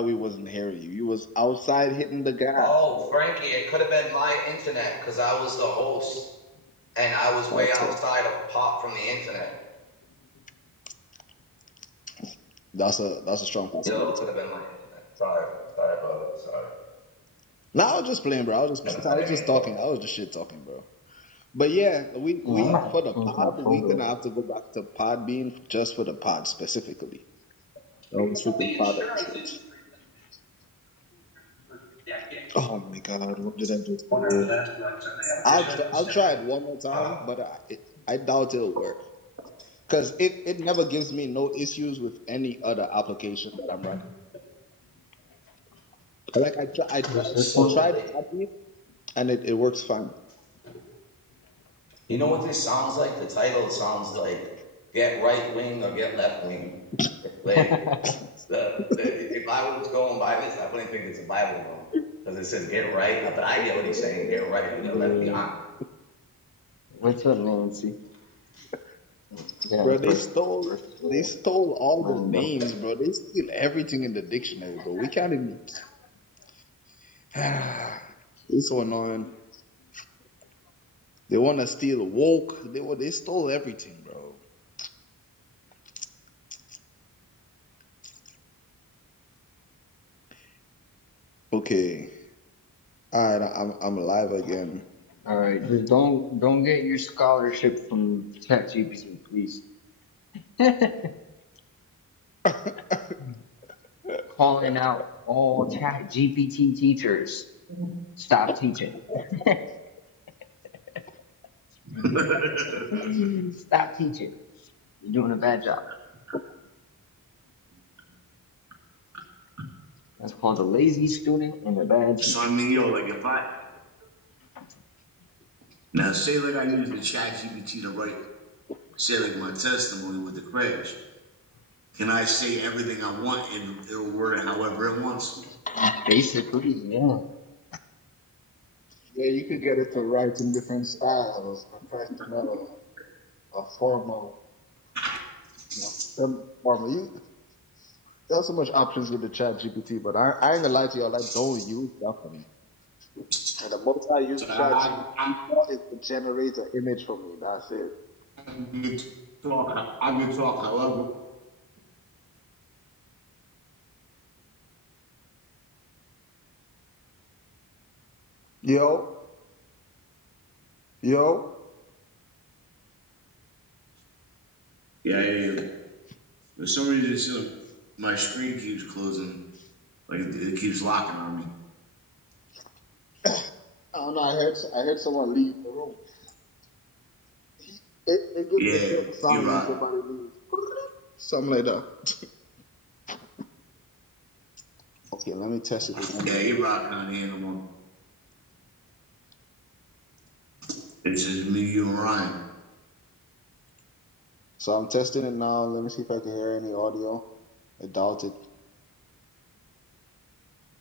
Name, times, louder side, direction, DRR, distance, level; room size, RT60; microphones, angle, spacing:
voice 1, 0.0-3.1 7.5-7.9 12.2-12.3 12.7-14.1 17.7-20.8 21.1-21.2 21.5-27.2 28.1-29.6 32.5-34.5 35.4-37.6 38.1-38.9 39.9-44.0 46.3-48.5 49.2-50.1 56.9-57.2 58.0-58.2 59.0-59.1 61.9-62.1 63.2-63.3 63.6-65.4 69.8-70.8 71.1-75.8 77.3-78.1 78.5-79.3 79.9-80.0 81.3-84.3 84.8-84.9 91.5-92.1 93.1-94.8 102.4-103.2 104.0-104.2 104.6-105.0 105.5-105.9 108.5-108.6 109.1-109.2 113.1-113.2 135.7-136.3 139.1-142.8 143.5-144.3 145.8-145.9 146.2-146.4 146.6-147.1 148.3-152.4 153.2-153.3 153.6-154.9 155.3-157.9 168.6-169.1 171.0-171.5 182.5-182.6 183.2-183.5 183.9-185.9 187.6-187.8 188.1-190.9 191.2-192.2 193.1-193.2 195.1-196.3 204.6-207.2 207.8-208.3, left 2 dB, 20° left, 13 dB, 0.7 m, -27 dB
voice 2, 2.6-6.3 6.9-9.5 13.8-15.5 15.8-16.7 18.9-19.7 22.6-22.8 28.4-29.8 31.7-31.8 32.1-32.4 34.1-36.3 36.9-37.2 43.9-44.0 47.4-48.0 50.6-50.7 52.1-54.4 54.9-56.7 57.4-57.6 58.5-61.8 62.3-65.5 68.6-68.7 72.6-72.7, left 1 dB, 40° left, -2 dB, 5.3 m, -27 dB
voice 3, 22.4-22.9 23.2-24.0 47.1-47.7 57.6-58.1 64.8-65.4 66.9-67.9 69.3-70.2 71.0-71.3 72.0-72.5 75.0-75.1 77.6-77.7 95.2-99.6 100.6-101.1 104.4-107.4 108.2-108.9 109.3-109.6 111.9-112.0 112.9-114.3 115.0-115.8 120.2-122.3 124.6-124.7 135.8-137.2, left 7 dB, 75° left, 13 dB, 0.7 m, -24 dB
voice 4, 111.9-113.1 116.3-116.4 119.6-119.7 122.2-123.4 125.9-128.1 129.0-130.9 131.9-135.3 142.2-142.3 144.9-145.2 145.7-146.0 151.2-151.5 153.3-153.5 154.4-155.3 158.5-158.9 159.4-161.0 175.0-175.6 176.6-177.5 178.0-179.4 180.1-181.5 188.6-188.9 189.3-189.7 195.9-197.6 201.0-202.3, right 2 dB, 50° right, 0 dB, 2.7 m, -27 dB
15.0 x 13.0 x 4.5 m, 1.1 s
wide cardioid pair, 85°, 35 cm